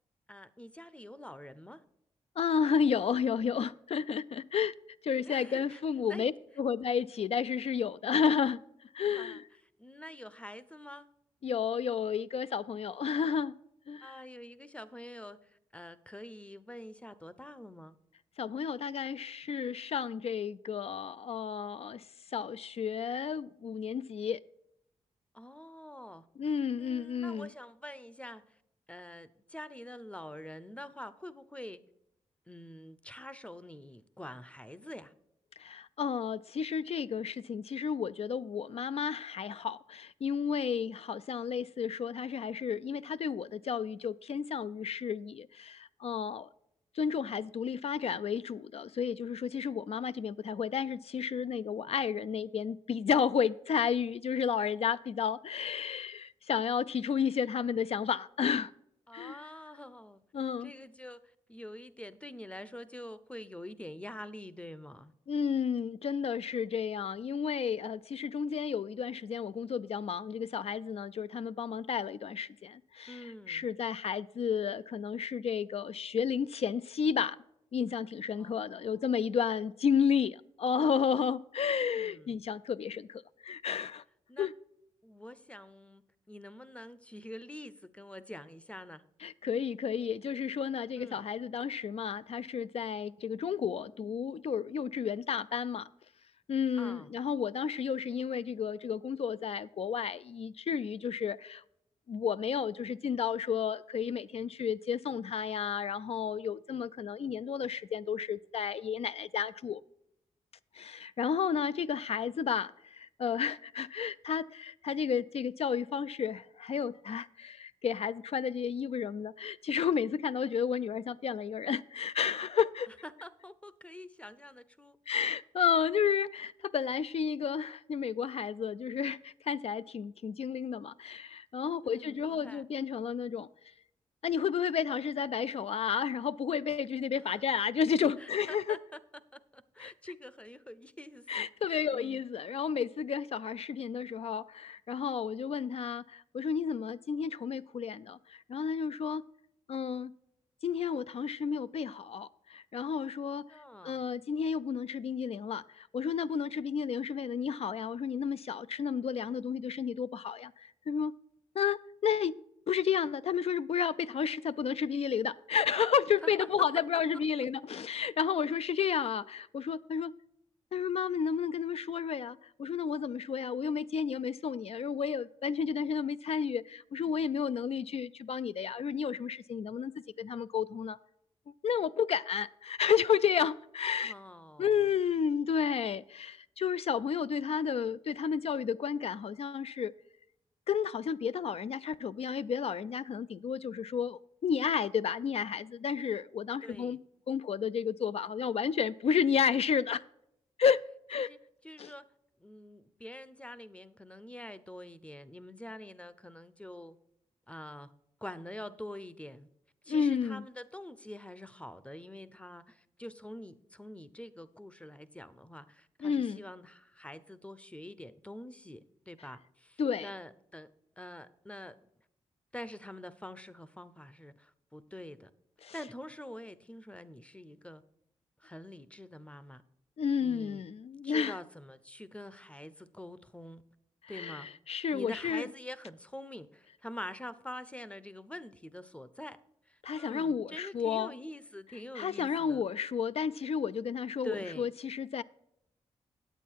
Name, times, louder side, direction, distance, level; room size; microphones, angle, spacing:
voice 1, 0.3-1.8 5.2-5.8 6.1-6.3 9.0-9.4 9.8-11.1 14.0-18.0 25.3-26.3 26.8-28.6 28.9-31.8 32.5-35.1 59.1-60.2 60.6-65.1 73.1-73.7 78.4-78.9 81.6-82.4 84.3-84.5 85.0-89.0 91.0-91.2 96.8-97.1 123.0-125.0 131.8-132.6 137.3-137.4 138.2-139.0 139.3-142.1 153.5-154.0 166.2-166.3 184.0-184.7 196.6-197.0 201.2-201.4 201.6-202.1 202.4-207.0 207.5-207.9 208.2-209.5 209.8-220.7 221.0-221.8 222.5-225.3 225.7-227.8 228.4-229.6 230.2-230.6 231.0-233.6 234.1-234.5 234.9-239.4 239.7-242.6 244.2-244.7, left 1 dB, 10° left, 0.6 m, -46 dB
voice 2, 2.4-4.7 5.0-8.6 8.9-9.4 11.4-13.5 13.9-14.1 18.4-22.0 22.3-24.4 26.4-27.5 35.6-46.5 47.0-58.7 59.1-59.4 60.3-60.7 65.3-77.4 77.7-84.0 84.4-84.5 89.2-95.9 96.5-101.6 102.1-109.8 110.7-122.9 125.1-133.5 134.2-138.8 139.8-139.9 141.3-149.3 149.7-150.1 150.6-153.4 153.8-161.1 161.6-162.4 162.7-170.1 170.7-179.9 180.2-181.0 181.6-184.1 184.6-189.9 190.7-197.0 197.3-200.0 200.6-200.8 201.1-201.3 201.8-201.9 209.9-210.4 216.0-216.4 219.8-220.1 225.6-225.7 230.0-231.4 234.1-235.5 239.8-241.1 241.9-245.2, left 7 dB, 55° left, 0.4 m, -32 dB
9.0 x 8.2 x 4.6 m
cardioid pair, 60°, 12 cm